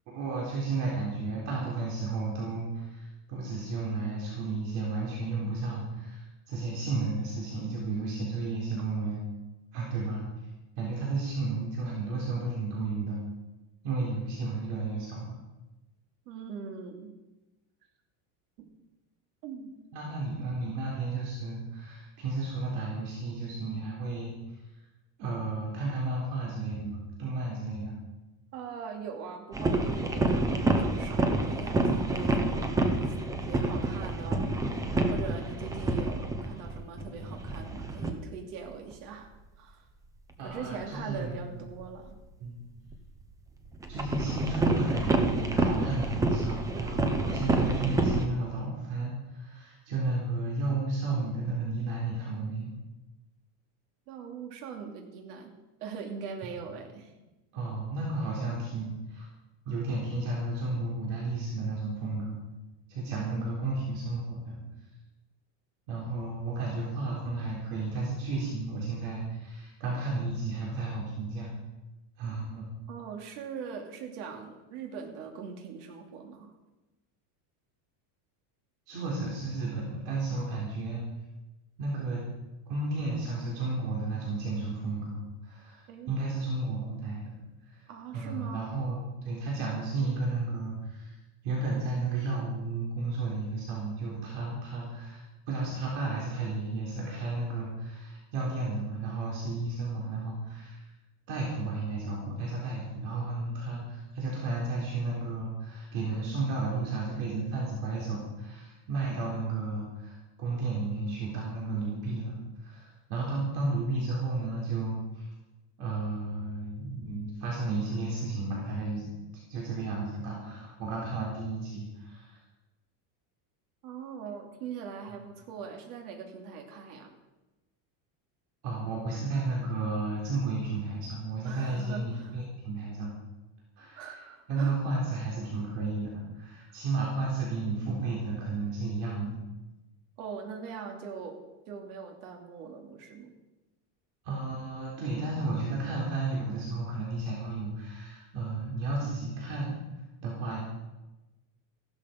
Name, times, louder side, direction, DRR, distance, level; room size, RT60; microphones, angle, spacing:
voice 1, 0.1-9.2 9.7-10.2 10.8-13.2 13.8-15.4 19.9-24.3 25.2-27.9 40.4-41.4 42.4-42.6 43.9-52.7 56.4-56.5 57.5-59.3 59.6-62.4 62.9-64.6 65.9-71.5 72.2-72.7 78.9-81.0 81.8-82.2 82.7-87.4 87.7-87.9 88.1-91.2 91.4-100.9 101.3-115.3 115.8-119.1 119.5-122.4 128.6-133.1 133.8-134.2 134.5-139.4 144.2-149.8 150.2-150.6, right 3 dB, 50° right, -3 dB, 4.0 m, -33 dB
voice 2, 16.3-17.1 18.6-18.7 19.4-19.8 28.5-33.0 33.4-34.5 35.1-39.3 39.6-39.8 40.4-42.2 54.1-57.1 63.1-63.5 72.9-76.5 85.9-86.3 87.9-88.7 123.8-127.1 131.4-132.4 133.9-134.8 140.2-141.4 141.7-143.3, right 6 dB, 70° right, 2 dB, 2.8 m, -41 dB
sound 1, 29.5-38.2 38.9-39.0 40.6-41.4 41.7-42.1 42.9-43.0 43.2-43.3 43.6-48.3, right 2 dB, 5° right, 0.6 m, -28 dB
15.0 x 12.5 x 5.3 m, 1.1 s
cardioid pair, 180°, 46 cm